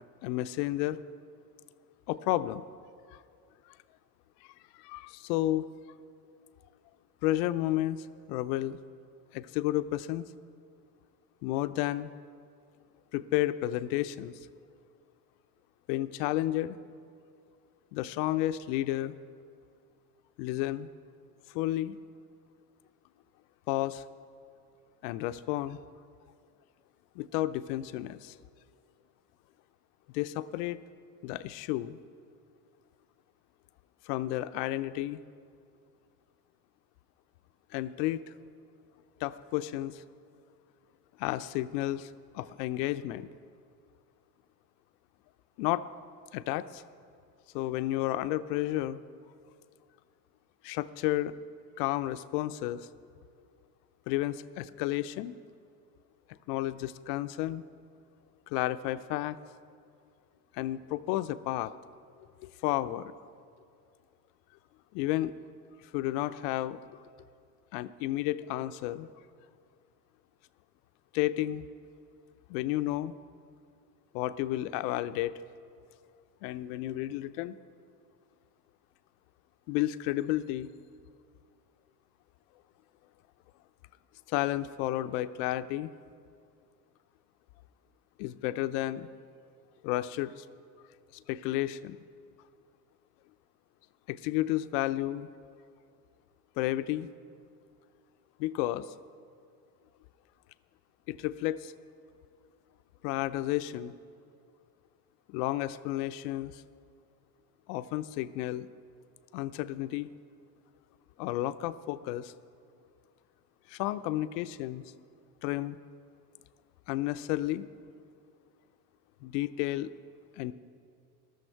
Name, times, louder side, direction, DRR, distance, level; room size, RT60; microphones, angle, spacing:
voice 1, 0.2-1.0 2.1-2.6 3.1-3.2 4.8-5.7 7.2-8.8 9.3-10.2 11.4-12.1 13.1-14.3 15.9-16.8 17.9-19.1 20.4-20.9 21.5-22.0 23.7-24.0 25.0-25.8 27.2-28.3 30.1-30.8 31.2-32.0 34.1-35.2 37.7-38.2 39.2-40.0 41.2-43.3 45.6-45.8 46.3-46.8 47.5-49.0 50.6-51.3 51.8-52.9 54.1-55.4 56.5-57.6 58.5-59.4 60.5-61.7 62.4-63.1 64.9-65.3 65.9-66.8 67.7-69.1 71.1-71.6 72.5-73.1 74.1-75.3 76.4-77.6 79.7-80.7 84.3-85.9 88.2-89.1 89.8-90.4 91.3-92.0 94.1-95.3 96.6-97.1 98.4-98.9 101.1-101.7 103.0-103.9 105.3-106.6 107.7-108.7 109.3-110.1 111.2-112.3 113.7-114.8 115.4-115.8 116.9-117.7 119.2-119.9 120.4-120.5, left 15 dB, 80° left, 13 dB, 0.6 m, -31 dB
14.0 x 12.5 x 4.5 m, 2.3 s
supercardioid pair, 75°, 48 cm